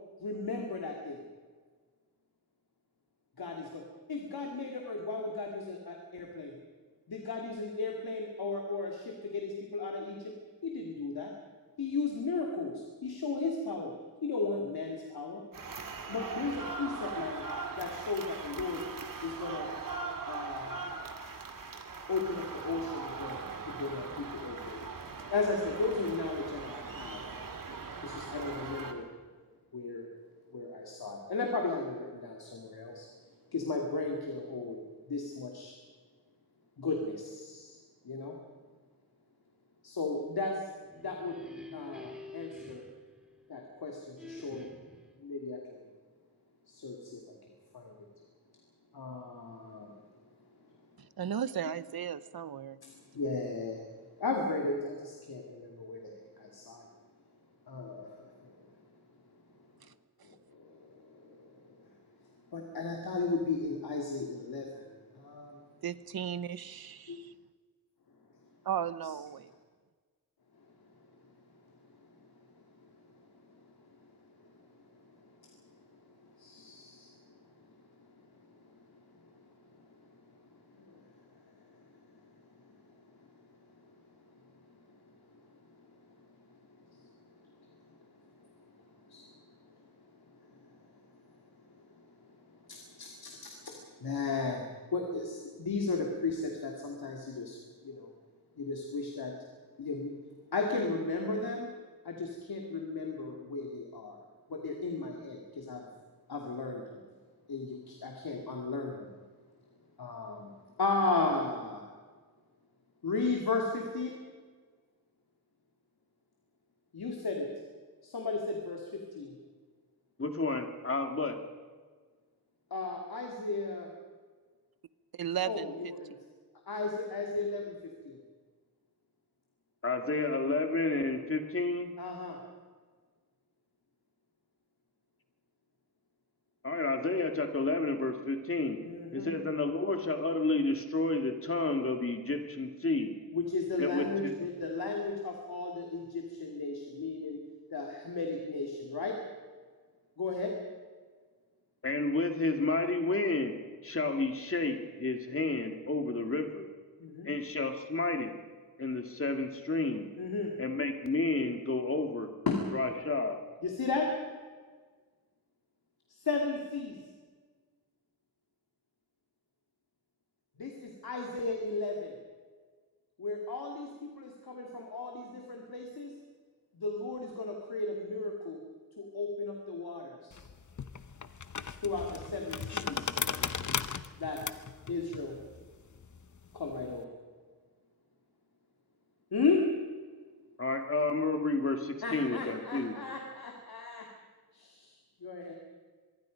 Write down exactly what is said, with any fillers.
remember that day. God is good. If God made the earth, why would God use an airplane? Did God use an airplane or, or a ship to get his people out of Egypt? He didn't do that. He used miracles. He showed his power. He don't want man's power. But here's a precept that shows that the Lord is going to uh, open up the ocean to build our people over. As I said, those are knowledge of my time. This is kind of a little where, where I saw it. And I probably have it written down somewhere else, because my brain can't hold this much goodness, you know? So that's, that would uh, answer that question to show me. Maybe I can search, see if I can find it. Um, I know it's in Isaiah somewhere. Yeah, I've read it, I just can't remember where the heck I saw it. Uh, but, and I thought it would be in Isaiah eleven. fifteen-ish. Oh, no, wait. Man, what is, these are the precepts that sometimes you just, you know, you just wish that, you know, I can remember them, I just can't remember where they are, but they're in my head because I've, I've learned them, and you, I can't unlearn them. Um, ah, read verse fifteen. You said it. Somebody said verse fifteen. Which one? Uh, what? Uh, Isaiah eleven fifteen. Isaiah, Isaiah eleven fifteen. Isaiah eleven and fifteen. Uh huh. All right, Isaiah chapter eleven and verse fifteen. Mm-hmm. It says, "And the Lord shall utterly destroy the tongue of the Egyptian sea," which is the language, is, the language of all the Egyptian nation, meaning the Hamitic nation, right? Go ahead. "And with his mighty wind shall he shake his hand over the river, mm-hmm. and shall smite it in the seven streams, mm-hmm. and make men go over dry shod." You see that? Seven seas. This is Isaiah eleven, where all these people is coming from all these different places. The Lord is going to create a miracle to open up the waters throughout the seven seas that Israel come right over. Hmm? All right, uh, I'm going to read verse sixteen with that too. Go ahead.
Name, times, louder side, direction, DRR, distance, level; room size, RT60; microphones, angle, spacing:
voice 1, 0.2-1.2 3.4-3.8 4.1-6.5 7.1-10.3 10.6-11.3 11.8-13.9 14.2-15.4 16.1-17.5 17.8-18.8 19.2-19.7 20.3-20.7 22.1-24.9 25.3-27.2 28.0-29.1 29.7-30.1 30.5-33.1 33.5-34.8 35.1-35.7 36.8-37.8 38.0-38.4 39.8-40.6 41.0-41.4 41.7-42.8 43.5-44.7 45.2-45.8 46.7-47.3 47.7-47.9 48.9-49.9 52.8-53.8 54.2-56.9 57.7-58.7 60.2-61.5 62.5-65.6 67.1-67.2 76.4-77.1 80.8-81.0 89.1-89.2 92.7-94.6 94.9-97.6 97.8-98.1 98.6-99.3 99.8-100.2 100.5-101.7 102.0-104.2 104.5-105.9 106.3-107.0 107.5-109.1 110.0-110.5 110.8-111.9 113.0-114.2 116.9-117.5 118.0-119.3 122.7-123.9 125.5-126.1 126.7-127.7 128.0-128.2 132.0-132.4 138.8-139.4 143.3-147.4 147.7-149.2 150.2-150.5 157.0-157.3 160.2-160.5 162.5-162.6 163.6-164.1 166.2-167.0 170.6-172.1 173.2-173.9 174.2-176.1 176.7-178.6 179.0-180.4 181.8-183.1 184.2-184.5 184.9-185.4 186.5-187.1 189.3-189.6 192.0-194.1 194.5-194.9 195.2-195.5, left 3 dB, 85° left, 1 dB, 2.6 m, -35 dB
Chants cheers and boos at a baseball game, 15.5-28.9, right 4 dB, 65° right, 2.3 m, -41 dB
sound 1, 40.7-43.7 44.2-45.1, left 2 dB, ahead, 2.7 m, -48 dB
voice 2, 51.0-52.8 65.8-67.3 68.6-69.5 125.1-125.9, right 9 dB, 80° right, 16 dB, 0.9 m, -35 dB
voice 3, 120.2-121.4 129.8-131.9 136.6-138.8 139.1-143.1 143.8-144.3 151.8-153.5 153.8-156.7 157.2-158.3 158.8-160.1 160.6-162.3 162.7-163.4 190.6-192.9, left 3 dB, 35° left, 6 dB, 2.2 m, -31 dB
sound 2, 180.3-187.0, left 6 dB, 55° left, 0.9 m, -37 dB
25.0 x 22.5 x 5.3 m, 1.5 s
wide cardioid pair, 100°, 36 cm